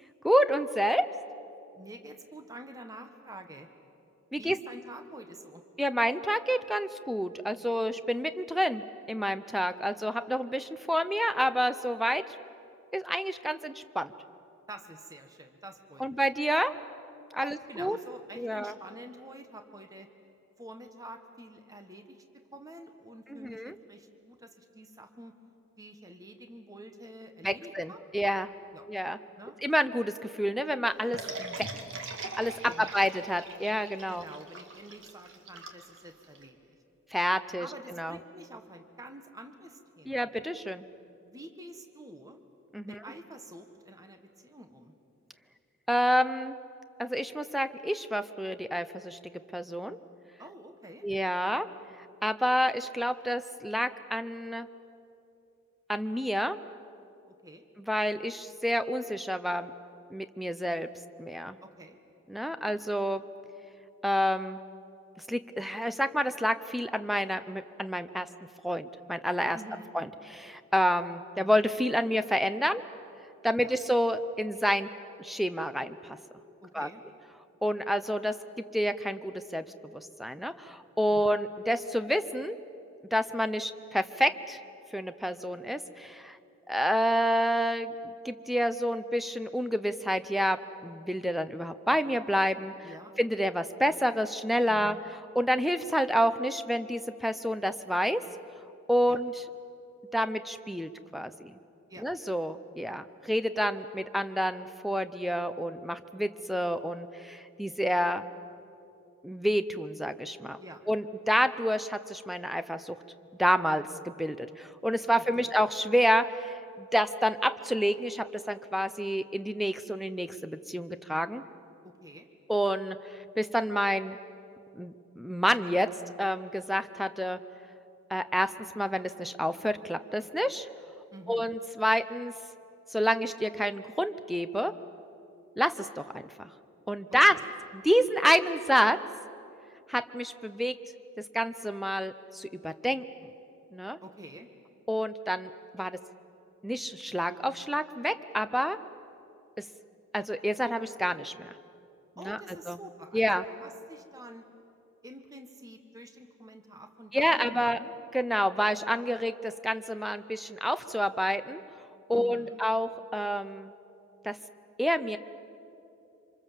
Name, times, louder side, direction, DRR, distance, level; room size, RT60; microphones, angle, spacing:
voice 1, 0.2-1.0 4.3-4.6 5.8-12.2 12.9-14.1 16.0-16.7 17.3-18.0 18.4-18.7 23.3-23.8 27.4-28.5 28.9-29.2 29.6-31.7 32.4-34.2 37.1-37.7 37.9-38.2 40.1-40.8 42.7-43.0 45.9-46.6 47.0-49.2 49.5-50.0 51.0-51.7 52.2-54.7 55.9-56.6 57.9-59.7 60.1-60.9 61.2-61.6 62.3-63.2 64.0-64.6 65.3-68.3 68.6-69.6 69.9-72.8 73.4-74.9 75.2-76.2 76.7-76.9 77.6-78.3 78.7-79.6 79.9-82.6 83.1-84.6 84.9-86.4 86.7-87.9 88.2-90.6 90.8-92.9 93.2-95.0 95.3-98.2 98.9-99.4 100.1-101.6 102.0-108.2 109.2-110.6 110.9-113.0 113.4-121.4 122.5-124.2 124.8-125.9 126.2-127.4 128.1-128.5 128.8-130.7 131.3-132.3 132.9-134.7 135.6-136.3 136.9-137.3 137.8-139.0 139.9-140.7 141.3-143.0 143.7-144.0 144.9-146.0 146.6-148.8 150.1-151.5 152.2-152.4 152.7-152.8 153.1-153.4 157.1-157.8 158.1-161.6 162.1-163.7 164.2-164.4 164.8-165.2, equal, ahead, 11 dB, 0.6 m, -29 dB
voice 2, 1.7-3.7 4.4-5.6 14.7-16.2 17.4-20.1 20.6-22.2 22.5-25.3 25.8-28.0 28.7-28.9 29.4-29.6 32.6-33.1 34.1-36.8 37.6-40.3 41.2-42.4 42.8-44.9 50.4-51.0 57.4-57.6 61.6-62.0 69.5-69.9 73.5-73.7 76.6-77.0 81.1-81.2 92.8-93.1 94.7-95.0 99.1-99.2 101.9-102.1 110.6-110.8 115.2-115.5 121.8-122.3 131.1-131.5 137.1-137.5 144.0-144.5 152.2-154.4 155.0-157.9 162.1-162.6, right 1 dB, 15° right, 6 dB, 1.3 m, -48 dB
sound 1, 31.1-36.5, right 3 dB, 60° right, 2.3 m, -41 dB
27.0 x 25.5 x 7.4 m, 2.8 s
head